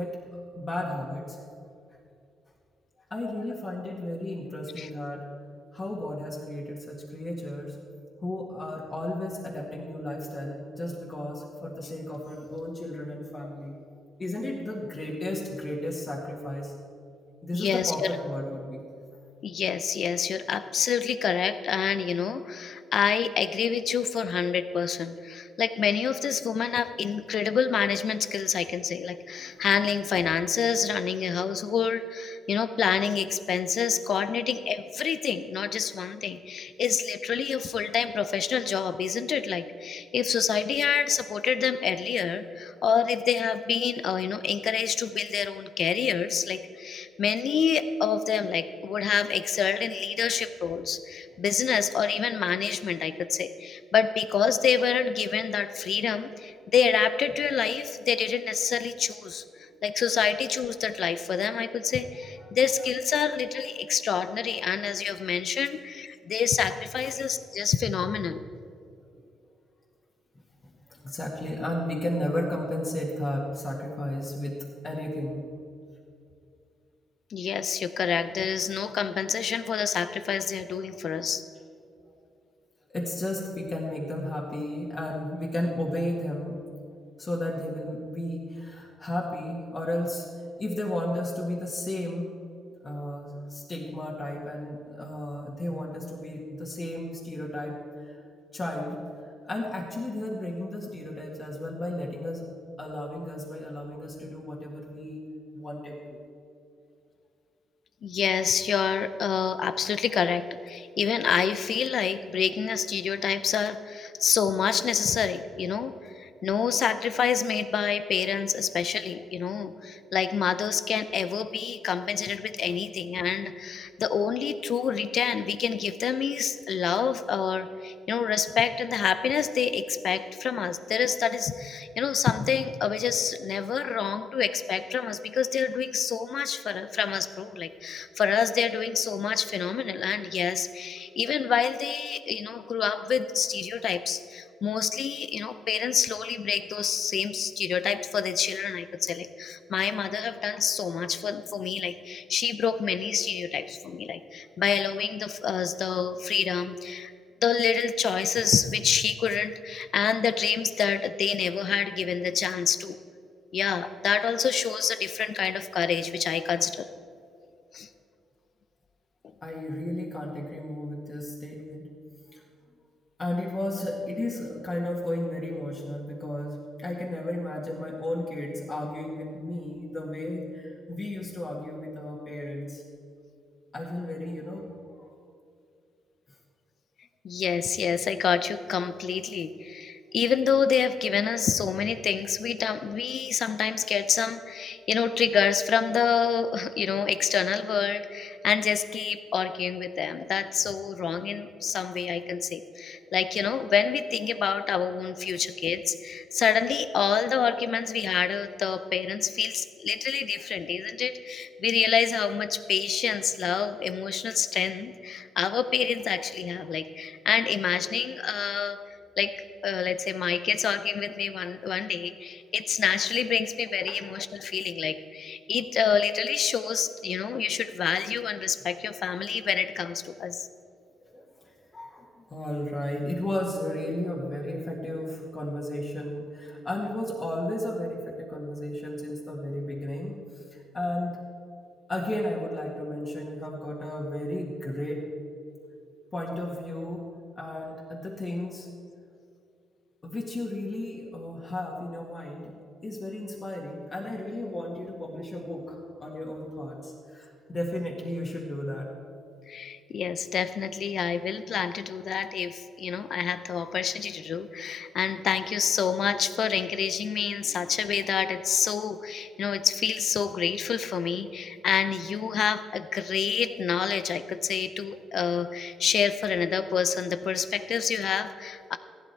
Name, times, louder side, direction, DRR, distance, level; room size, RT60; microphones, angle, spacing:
voice 1, 0.0-1.4 3.1-5.3 5.7-7.8 8.2-13.8 14.2-16.7 17.4-18.8 29.4-29.6 59.6-59.7 67.0-67.2 70.9-74.6 74.8-75.5 82.9-86.6 87.2-90.3 90.6-92.3 92.8-97.8 98.0-98.2 98.5-102.5 102.8-105.2 105.5-106.2 169.4-171.9 172.3-172.4 173.2-182.8 183.7-185.1 186.3-186.4 223.9-224.0 231.0-240.4 240.7-241.2 241.9-245.0 246.1-247.0 247.4-248.7 250.0-252.5 252.8-258.9 267.5-267.6, left 1 dB, 30° left, -3 dB, 1.9 m, -34 dB
voice 2, 17.5-18.1 19.4-68.4 77.3-81.4 108.0-157.1 157.4-163.0 163.5-166.9 167.7-167.9 187.2-218.8 219.2-230.5 259.5-278.8, left 7 dB, 60° left, 12 dB, 0.6 m, -27 dB
14.5 x 11.5 x 4.6 m, 2.5 s
cardioid pair, 90°, 0 cm